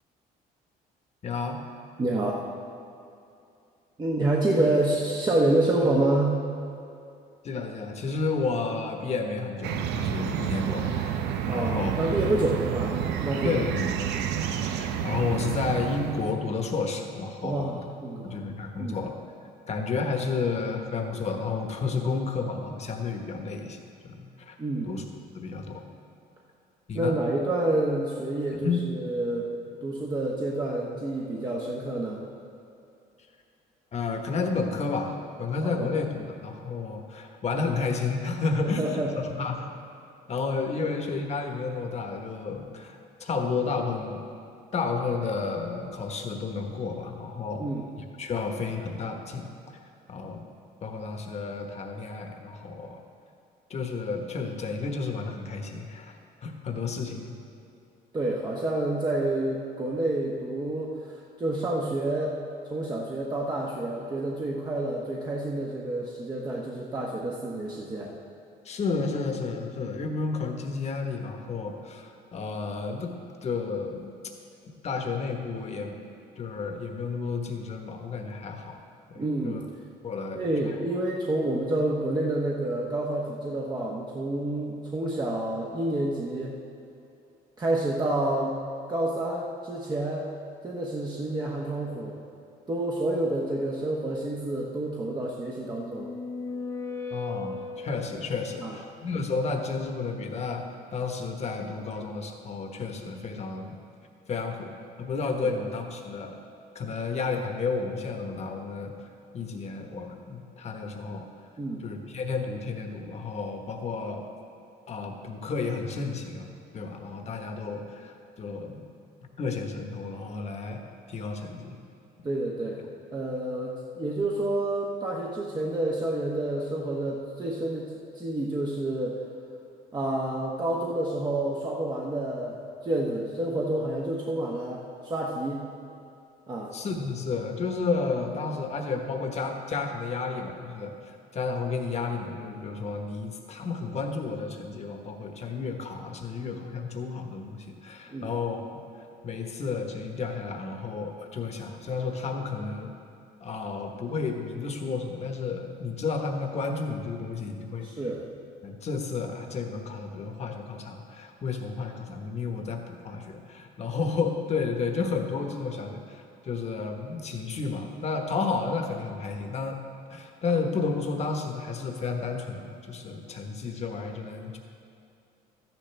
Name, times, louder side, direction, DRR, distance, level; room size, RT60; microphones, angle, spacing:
voice 1, 1.2-1.6 7.4-12.0 13.4-14.1 14.6-17.7 18.2-19.2 19.7-23.8 24.0-24.6 24.9-25.0 25.3-25.8 26.9-27.2 28.6-28.9 33.9-39.7 40.3-44.2 44.7-47.7 48.2-49.4 50.1-50.4 50.8-53.0 53.7-56.2 56.4-57.3 68.6-74.1 74.8-76.0 76.4-78.8 79.1-79.6 80.0-80.4 97.1-100.6 100.9-103.8 104.3-106.4 106.7-108.9 109.3-111.3 111.8-114.3 114.9-118.8 119.4-120.8 121.1-121.7 136.7-141.0 141.3-148.7 149.2-152.9 153.4-157.9 158.6-169.8 170.1-174.6, left 4 dB, 40° left, 4 dB, 1.2 m, -31 dB
voice 2, 2.0-2.4 4.0-6.4 11.5-13.6 17.4-18.3 18.8-19.0 24.6-25.0 26.9-29.5 29.8-32.2 35.6-36.0 38.6-39.1 47.6-47.9 58.1-62.3 62.7-68.1 79.2-79.6 80.3-86.5 87.6-88.6 88.9-90.3 90.6-92.2 92.7-96.1 98.6-98.8 105.4-105.5 111.6-111.9 122.2-129.2 129.9-132.6 132.8-135.6 136.5-136.7 148.1-148.3 157.8-158.2, right 1 dB, 25° right, -3 dB, 1.0 m, -28 dB
sound 1, 9.6-16.3, right 8 dB, 85° right, 0.7 m, -29 dB
sound 2, 95.4-98.4, left 4 dB, 15° left, 0.7 m, -37 dB
12.5 x 10.5 x 3.4 m, 2.6 s
cardioid pair, 110°, 17 cm